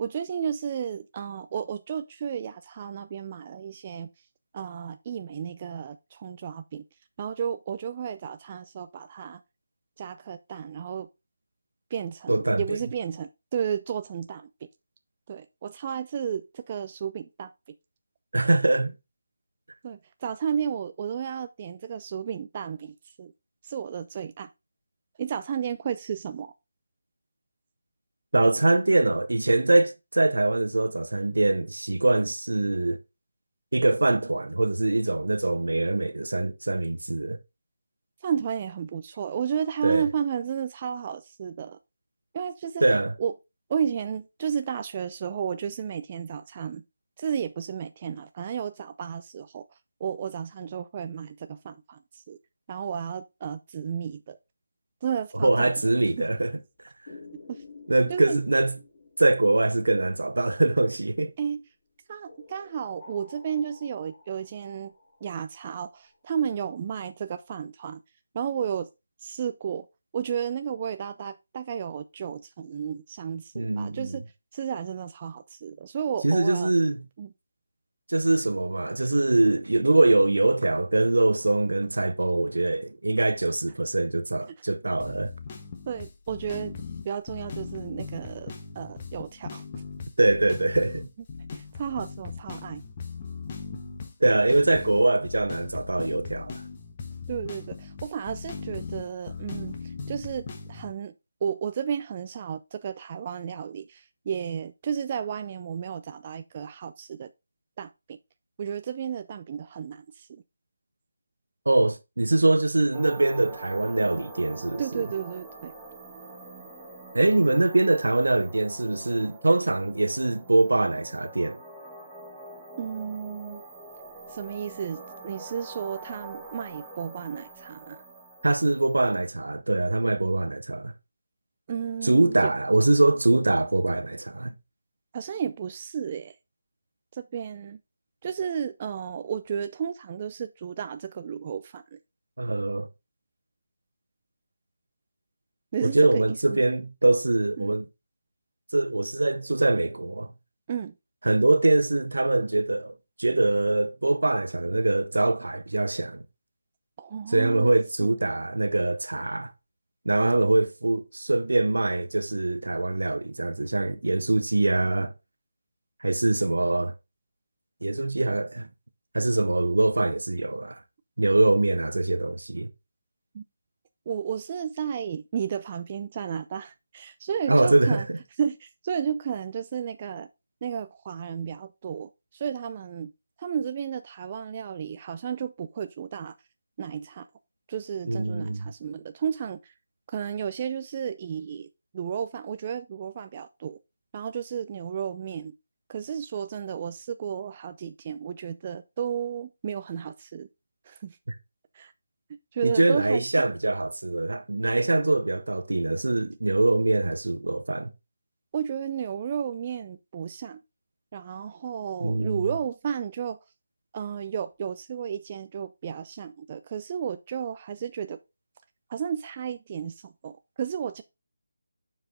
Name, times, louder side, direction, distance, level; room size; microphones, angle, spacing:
voice 1, 0.0-4.1 4.5-6.8 7.2-9.4 10.0-11.1 11.9-14.5 15.3-17.5 19.8-23.3 23.6-24.5 25.2-26.5 38.2-41.8 42.3-42.8 43.2-43.3 43.7-46.8 47.2-49.6 50.0-52.4 52.7-54.4 55.0-55.7 56.2-56.3 57.5-57.6 58.1-58.4 61.4-61.6 62.1-64.9 65.2-68.0 68.3-68.9 69.2-69.9 70.1-74.2 74.5-76.7 77.2-77.3 85.9-86.7 87.0-89.6 91.5-92.8 97.3-99.8 100.1-101.1 101.4-107.3 107.8-108.2 108.6-110.4 114.8-115.7 122.8-123.6 124.3-128.0 131.7-132.5 135.1-136.3 137.1-137.8 138.2-142.0 145.7-146.6 147.6-147.7 150.7-150.9 157.0-157.7 158.0-158.2 173.3-173.4 174.1-178.0 178.4-180.3 180.6-183.1 183.4-186.3 186.8-187.3 187.7-189.7 190.1-191.7 191.9-193.8 194.1-195.5 195.9-200.5 200.9-201.2 201.7-201.9 202.5-203.4 208.5-210.6 211.1-213.4 213.9-218.2 218.9-221.0, right 8 dB, 30° right, 0.4 m, -32 dB
voice 2, 12.3-12.8 18.3-18.9 28.3-33.0 33.7-37.4 39.8-40.1 42.8-43.1 55.4-56.6 57.9-58.8 59.2-61.3 73.5-74.2 76.2-77.0 78.1-85.3 90.2-91.1 94.2-96.6 111.6-115.1 117.1-121.6 128.4-130.9 132.0-134.5 142.4-142.9 145.8-147.9 148.7-150.3 151.2-156.2 157.3-159.5 160.0-165.1 166.0-166.9 167.8-168.7 169.1-170.8 171.2-172.7 177.5-178.2 188.1-188.7 202.6-207.9 212.0-212.5, right 2 dB, 85° right, 1.2 m, -23 dB
sound 1, 57.1-61.3 62.3-66.1, left 3 dB, 45° left, 4.8 m, -51 dB
sound 2, 85.0-100.9, left 5 dB, 30° left, 1.2 m, -39 dB
sound 3, 112.9-129.3, right 3 dB, 5° right, 1.3 m, -44 dB
7.6 x 4.8 x 3.8 m
figure-of-eight pair, 165°, 0 cm